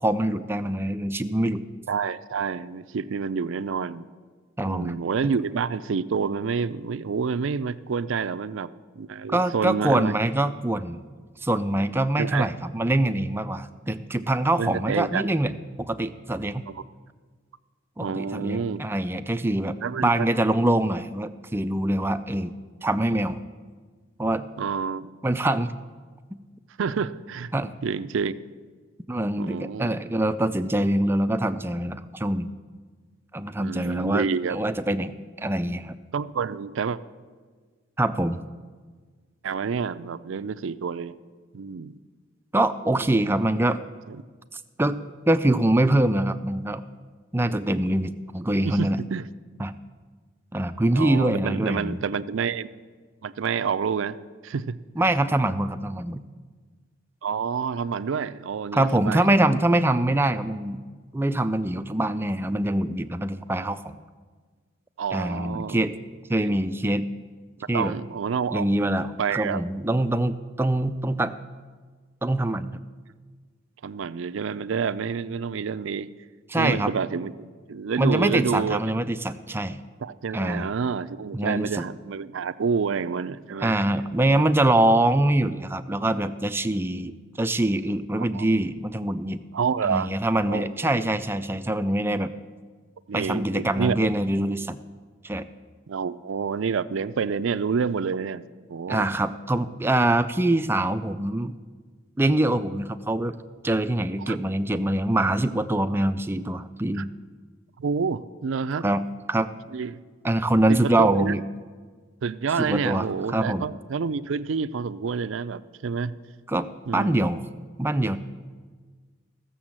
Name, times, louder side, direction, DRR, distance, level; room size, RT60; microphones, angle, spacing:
voice 1, 0.0-1.6 4.6-5.0 5.2-5.3 9.3-11.0 11.4-16.6 18.0-19.8 20.0-22.5 22.8-23.4 24.2-24.5 25.2-25.7 27.5-27.7 29.1-32.5 33.3-36.0 38.0-38.4 42.5-43.8 44.5-45.0 45.3-46.8 47.3-49.0 49.6-49.7 50.5-52.0 55.0-56.2 58.7-60.8 61.1-64.0 65.1-65.9 66.3-67.1 67.7-67.9 68.5-71.3 72.2-72.8 76.5-76.9 78.0-79.8 80.3-80.7 81.3-81.9 83.6-89.4 89.8-92.3 93.1-94.8 95.2-95.4 98.9-101.5 102.2-103.4 103.6-107.1 108.8-109.0 109.3-109.5 110.2-111.4 112.6-113.7 116.5-116.7 116.9-117.4 117.8-118.2, right 1 dB, 10° right, 10 dB, 0.4 m, -24 dB
voice 2, 1.9-4.0 4.6-10.2 12.2-12.5 14.6-15.3 16.7-16.8 18.0-18.8 19.8-20.3 24.6-25.1 26.8-27.5 27.8-28.4 29.4-30.0 33.6-34.6 36.1-37.0 39.4-41.1 41.5-42.0 44.1-44.2 48.6-49.3 50.9-52.7 53.2-54.2 54.4-54.8 57.2-59.3 65.0-65.9 66.4-66.6 67.7-68.7 69.2-69.6 73.8-76.1 76.6-78.8 80.0-83.7 84.3-84.4 88.2-88.5 89.5-90.1 90.5-90.9 93.1-94.0 95.9-98.4 98.7-99.1 104.2-104.4 107.0-107.1 107.8-108.9 109.7-110.0 110.7-111.4 112.2-116.1 116.9-117.3, right 6 dB, 75° right, 15 dB, 0.4 m, -28 dB
14.0 x 7.0 x 7.4 m, 1.5 s
head